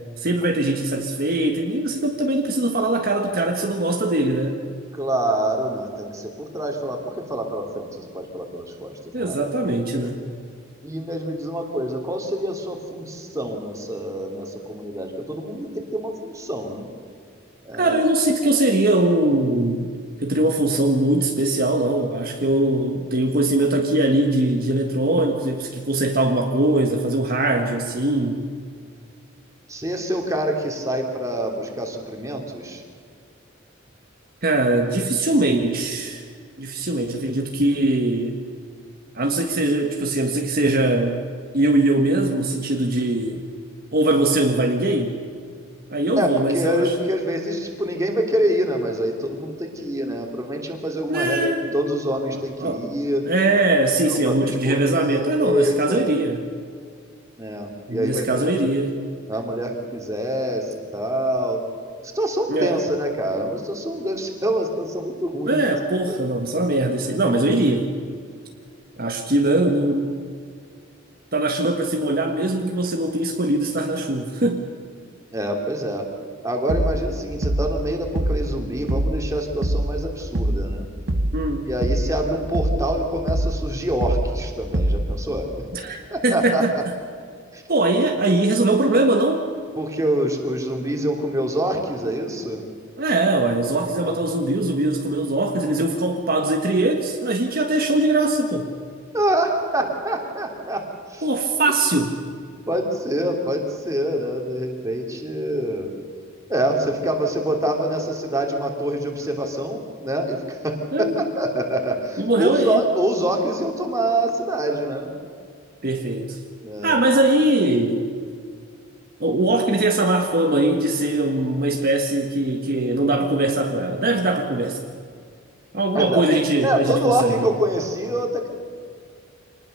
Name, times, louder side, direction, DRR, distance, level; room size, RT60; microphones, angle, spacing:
voice 1, 0.2-4.6 9.1-10.2 17.8-28.4 34.4-36.2 36.6-38.4 39.1-41.2 41.5-43.4 43.9-45.2 45.9-46.9 51.1-51.7 52.6-52.8 53.2-56.4 57.9-59.0 62.5-62.8 65.4-67.9 69.0-70.1 71.3-74.6 81.3-81.7 85.7-86.7 87.7-89.4 93.0-98.7 101.2-102.2 110.9-111.3 112.2-112.8 115.8-116.4 116.8-118.0 119.2-124.8 125.7-127.5, right 2 dB, 50° right, 3 dB, 1.6 m, -21 dB
voice 2, 4.9-9.4 10.0-10.1 10.8-16.9 17.6-18.0 29.7-32.8 46.2-53.2 54.0-54.3 54.6-56.1 57.4-58.5 59.3-61.6 62.1-65.6 66.1-66.2 75.3-76.0 76.4-80.9 81.6-85.7 86.1-86.8 87.5-87.6 89.8-92.6 99.1-101.3 102.7-105.9 106.5-115.1 116.6-116.9 125.9-126.2 126.6-128.5, right 1 dB, 15° right, 1 dB, 3.1 m, -25 dB
sound 1, 76.7-77.1 77.4-77.8 78.1-78.5 78.9-79.3 79.6-80.0 80.3-80.7 81.1-81.5 81.8-82.2 82.5-82.9 83.3-83.6 84.0-84.4 84.7-85.1, right 1 dB, 75° right, 1.1 m, -23 dB
26.0 x 19.5 x 6.8 m, 2.2 s
head